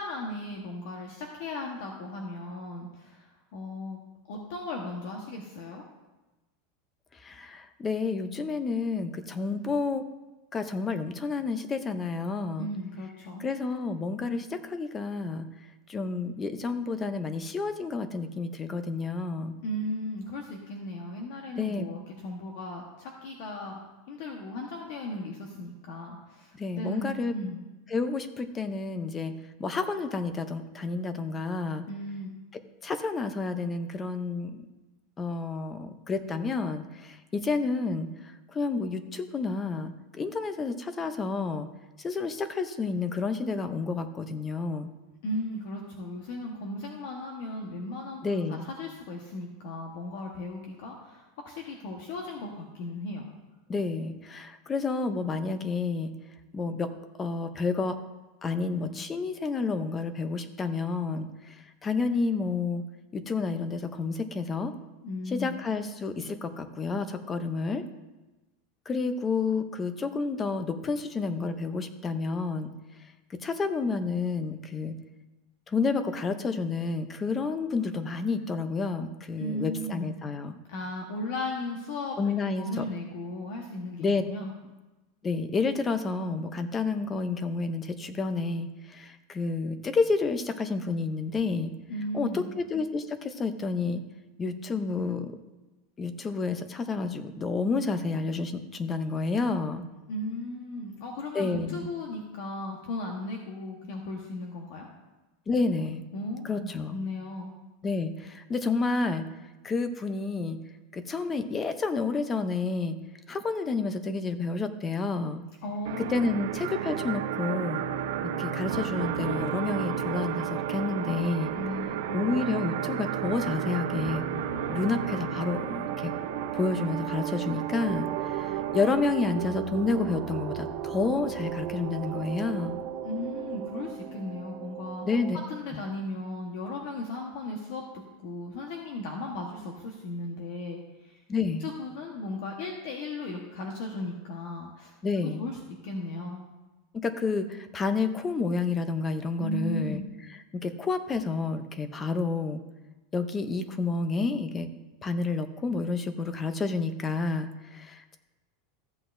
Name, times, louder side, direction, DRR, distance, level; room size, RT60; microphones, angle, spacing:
voice 1, 0.0-4.0 4.3-5.8 12.6-13.5 19.6-23.8 24.1-27.6 31.9-32.4 45.2-53.2 65.0-65.6 79.4-80.0 80.7-84.5 91.9-92.5 100.1-104.9 106.1-107.5 115.6-116.3 121.5-122.2 133.0-137.8 138.2-141.2 141.6-144.9 145.2-145.6 145.8-146.5 149.4-150.1, left 1 dB, 60° left, 1 dB, 1.1 m, -36 dB
voice 2, 7.1-10.0 10.5-12.7 13.4-15.5 15.9-19.5 21.6-21.9 26.6-27.3 27.9-31.8 32.8-34.6 35.2-41.7 42.0-44.9 48.2-48.7 53.7-56.1 56.5-58.0 58.4-62.8 63.1-64.7 65.3-67.9 68.9-72.7 73.3-75.0 75.7-80.6 82.2-82.8 84.0-84.2 85.2-91.7 92.1-94.0 94.4-95.4 96.0-99.8 101.3-101.9 105.5-106.0 106.4-107.0 107.8-109.3 109.6-110.6 110.9-113.0 113.3-115.4 116.0-117.8 118.2-121.5 122.1-124.4 124.7-126.1 126.5-132.8 135.1-135.4 135.7-135.8 141.3-141.7 145.0-145.4 146.9-150.0 150.6-152.6 153.1-154.7 155.0-158.2, left 4 dB, 15° left, 10 dB, 0.6 m, -30 dB
sound 1, 115.9-129.2, right 9 dB, 80° right, 0.6 m, -32 dB
sound 2, 125.4-135.6, right 10 dB, 35° right, 0.6 m, -36 dB
14.5 x 8.0 x 2.6 m, 1.1 s
supercardioid pair, 165°, 0 cm